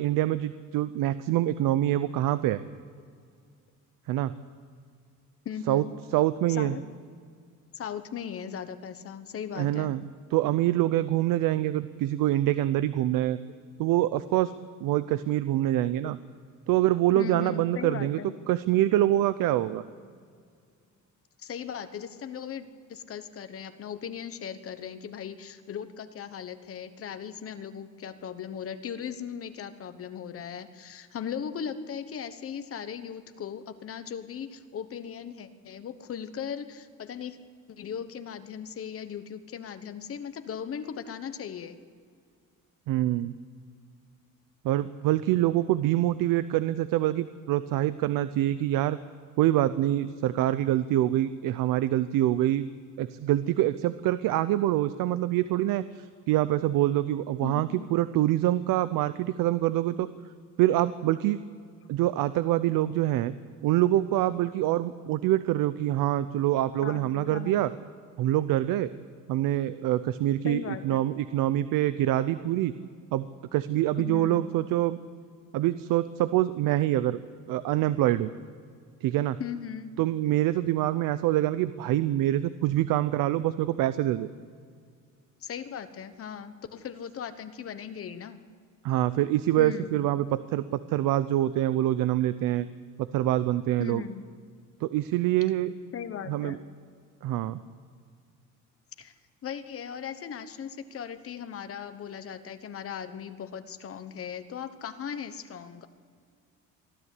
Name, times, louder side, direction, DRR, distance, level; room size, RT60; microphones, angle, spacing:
voice 1, 0.0-2.6 4.1-4.3 5.7-5.8 6.1-6.7 9.5-10.0 10.3-13.4 13.8-14.5 14.8-16.2 16.7-18.2 18.5-19.8 42.9-43.3 44.6-49.0 49.4-52.6 53.0-60.1 60.6-61.4 61.9-63.3 63.6-67.7 68.2-68.9 69.3-72.7 73.1-73.3 73.5-75.0 75.5-77.2 77.5-78.3 79.0-79.4 80.0-84.3 88.8-92.7 93.0-94.0 94.8-95.7 96.3-96.6 97.2-97.6, right 14 dB, 85° right, 14 dB, 0.7 m, -25 dB
voice 2, 5.4-6.0 6.5-6.8 7.7-9.9 17.1-18.3 21.4-37.4 37.7-41.8 57.4-57.9 66.8-67.7 70.4-71.1 74.0-74.6 79.4-79.9 85.4-88.4 89.6-90.0 93.8-94.2 95.9-96.6 99.0-99.1 99.4-105.9, left 8 dB, 45° left, 10 dB, 1.1 m, -38 dB
23.5 x 14.0 x 8.3 m, 2.1 s
cardioid pair, 145°, 32 cm